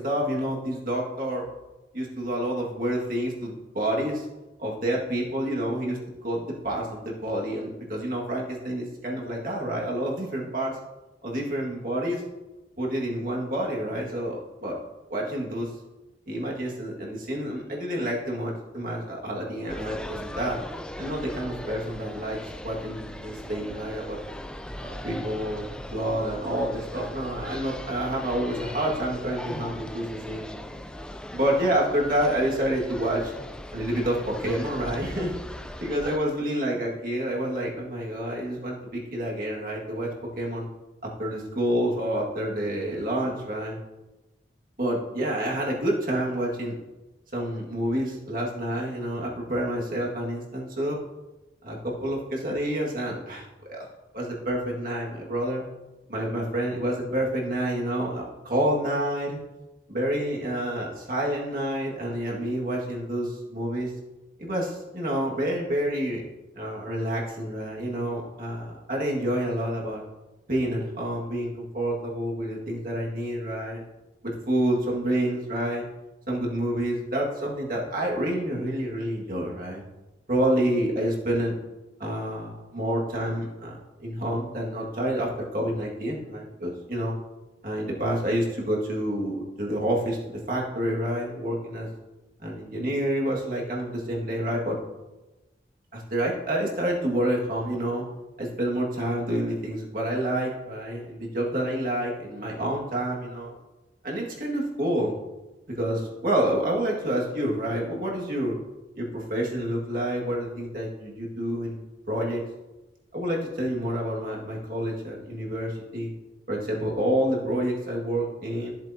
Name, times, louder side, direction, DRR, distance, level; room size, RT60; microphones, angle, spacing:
voice 1, 0.0-1.5 1.9-4.3 4.6-10.8 11.2-12.2 12.8-14.8 15.1-15.7 16.3-20.6 21.0-24.2 24.8-30.5 31.3-33.3 33.7-35.3 35.8-40.1 40.4-40.7 41.0-43.8 44.8-46.8 47.3-51.0 51.6-53.8 54.1-55.6 56.1-59.4 59.9-63.9 64.4-66.2 66.6-70.0 70.5-73.8 74.2-75.8 76.3-79.8 80.3-81.6 82.0-87.1 87.6-91.9 92.4-94.8 95.9-98.0 98.4-103.5 104.0-105.2 105.7-108.6 109.0-112.4 113.1-116.1 116.5-118.7, right 1 dB, 50° right, -2 dB, 1.8 m, -28 dB
sound 1, 19.7-36.2, left 1 dB, 5° left, 0.3 m, -39 dB
13.5 x 7.6 x 2.7 m, 1.1 s
head